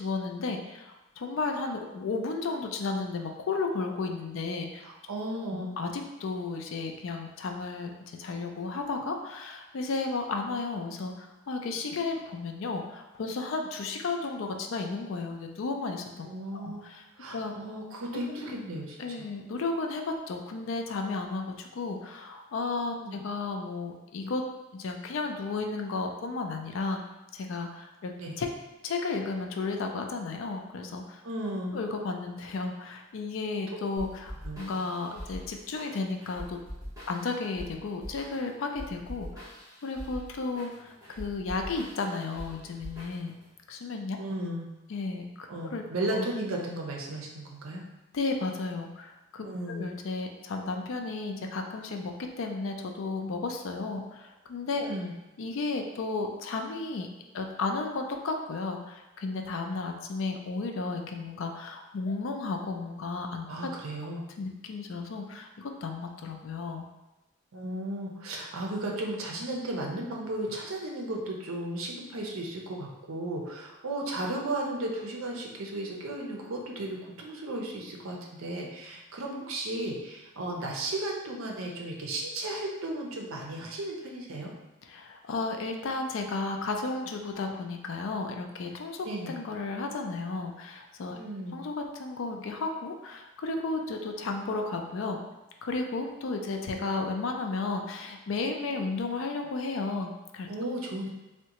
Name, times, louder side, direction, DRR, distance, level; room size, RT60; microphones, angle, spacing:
voice 1, 0.0-4.8 5.5-16.3 16.5-17.1 17.3-17.5 18.5-18.6 19.0-24.4 24.7-27.0 27.3-28.5 28.8-31.2 31.7-36.6 37.1-43.3 43.7-44.2 44.9-45.8 46.1-46.3 48.1-54.9 55.4-57.1 57.3-63.5 64.4-66.9 84.9-91.2 91.5-95.2 95.6-100.5, left 3 dB, 60° left, 4 dB, 0.4 m, -33 dB
voice 2, 4.8-5.8 16.2-16.8 17.2-19.0 23.0-23.2 28.2-28.4 31.2-31.8 34.4-34.7 44.2-44.7 45.5-47.8 49.4-49.9 54.8-55.1 63.5-64.2 67.5-84.5 89.0-89.3 91.1-91.6 100.5-101.1, right 1 dB, 70° right, 0 dB, 0.6 m, -35 dB
sound 1, 34.0-43.5, equal, 15° right, 0.8 m, -44 dB
3.6 x 2.1 x 2.9 m, 1.0 s
head